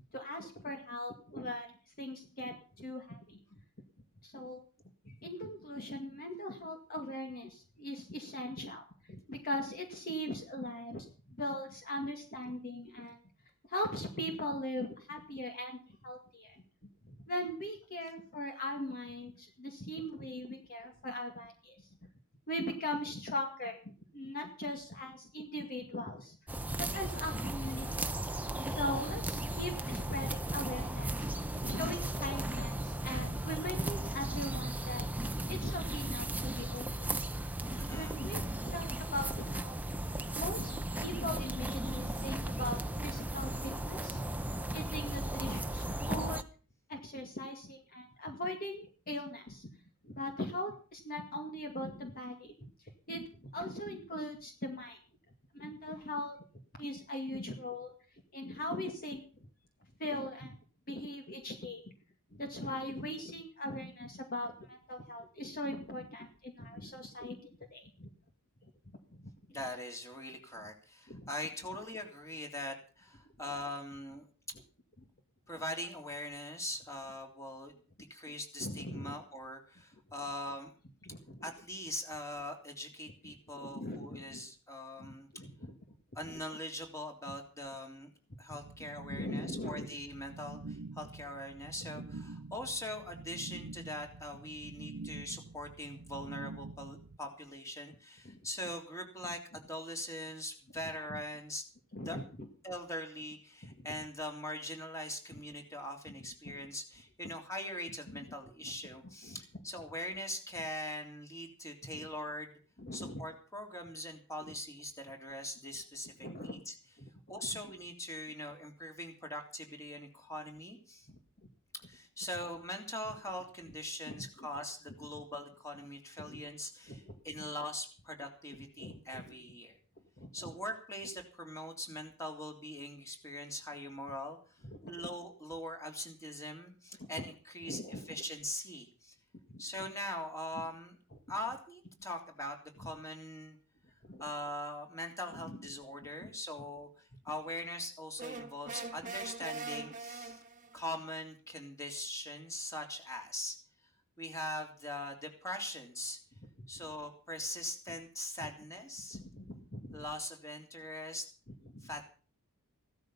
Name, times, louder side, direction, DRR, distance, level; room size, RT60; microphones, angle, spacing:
voice 1, 0.1-3.4 4.2-4.6 5.0-13.2 13.7-16.6 17.0-21.9 22.5-28.1 28.6-37.1 37.6-39.8 40.3-44.2 44.7-46.4 46.9-49.8 50.0-52.5 53.1-55.0 55.5-56.4 56.8-57.9 58.3-59.2 60.0-60.6 60.9-61.8 62.3-68.1 69.1-69.3 71.1-71.3 78.6-79.2 81.1-81.4 83.6-84.4 85.0-85.7 86.3-86.4 89.1-89.9 98.2-98.4 101.1-101.2 101.9-102.2 103.6-103.9 106.4-106.6 108.1-108.3 109.2-109.4 111.9-112.1 112.8-113.2 116.2-116.6 117.4-117.5 121.1-121.2 124.1-124.5 126.2-126.4 126.9-127.2 128.8-129.3 130.2-130.5 134.8-135.1 137.7-138.0 139.5-139.6 144.0-144.2 145.4-145.6 159.1-160.0 161.7-161.9, left 1 dB, 40° left, 4 dB, 2.1 m, -40 dB
sound 1, 26.5-46.4, right 1 dB, 5° right, 0.8 m, -36 dB
voice 2, 37.8-38.2 69.5-74.3 75.5-77.8 78.1-80.7 81.4-85.4 86.1-88.1 88.4-101.6 102.0-102.2 102.6-112.5 112.9-116.7 117.3-121.1 121.7-129.8 130.3-134.6 134.9-139.1 139.6-141.0 141.3-143.6 144.2-150.4 150.7-153.6 154.2-156.2 156.7-159.2 159.9-161.3 161.8-162.1, left 1 dB, 15° left, 3 dB, 3.3 m, -42 dB
sound 2, 88.6-97.2, right 3 dB, 65° right, 0.7 m, -47 dB
sound 3, 148.2-150.8, right 4 dB, 35° right, 1.5 m, -42 dB
16.0 x 13.0 x 5.6 m, 0.39 s
head